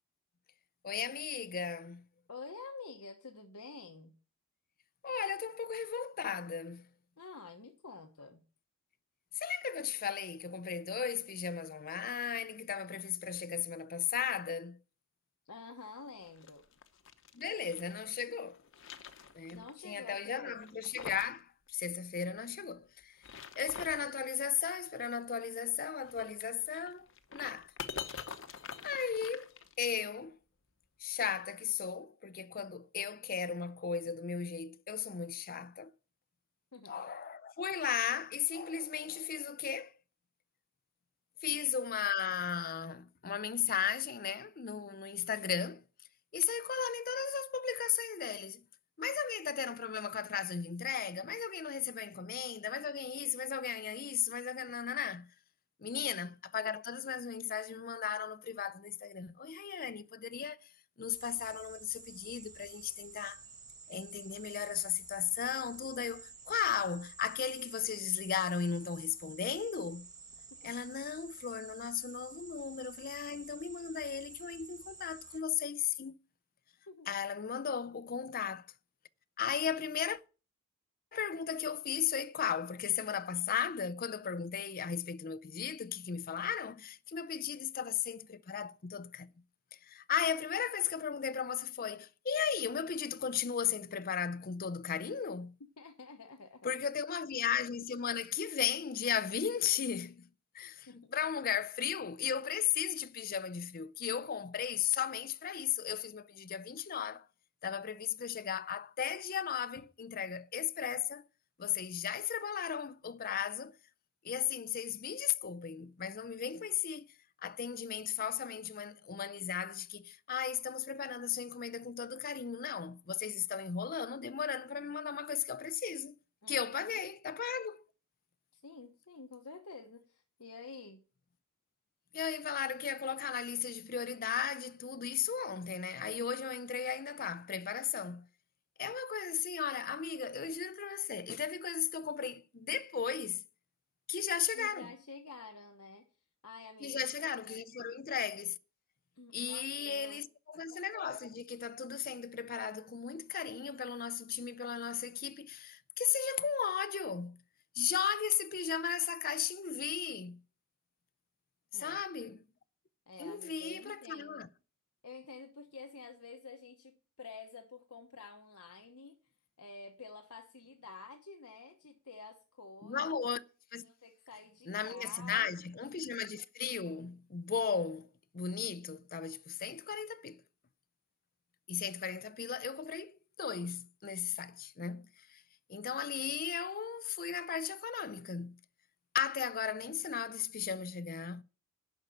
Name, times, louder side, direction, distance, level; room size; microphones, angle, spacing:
voice 1, 0.8-2.0 5.0-6.9 9.4-14.8 17.3-18.6 19.3-23.2 23.6-27.7 28.8-30.4 31.0-35.9 36.9-39.9 41.4-45.8 46.3-48.7 49.0-55.3 55.8-60.6 61.0-63.4 63.9-70.1 70.6-76.1 77.1-78.7 79.4-80.2 81.1-89.3 89.7-95.5 96.6-100.3 100.5-107.3 107.6-111.2 111.6-113.8 114.2-117.0 117.4-126.2 126.5-127.8 132.1-138.3 138.8-143.4 144.1-144.9 146.8-148.6 149.3-157.4 157.8-160.4 161.7-162.4 163.2-164.5 172.8-173.4 173.7-173.8 174.7-178.1 178.3-180.4 181.7-185.4 185.7-188.6 189.1-191.4, left 8 dB, 40° left, 0.5 m, -36 dB
voice 2, 2.3-4.1 7.2-8.4 15.5-16.6 19.5-20.6 36.7-36.9 41.5-41.6 52.0-52.1 55.9-56.3 76.9-77.1 95.8-96.7 100.9-101.1 126.4-127.0 128.5-131.0 144.5-146.1 146.4-147.0 147.3-147.6 149.1-150.2 161.7-162.0 163.1-164.4 165.0-169.2 169.6-173.1 173.8-175.5, left 4 dB, 80° left, 1.1 m, -49 dB
sound 1, 16.2-18.0 18.5-19.7 20.0-20.1 20.6-21.4 21.7-21.8 23.0-24.1 26.0-30.1, left 6 dB, 60° left, 1.0 m, -46 dB
sound 2, 61.1-75.4, right 4 dB, 20° right, 1.8 m, -52 dB
10.5 x 6.3 x 8.6 m
head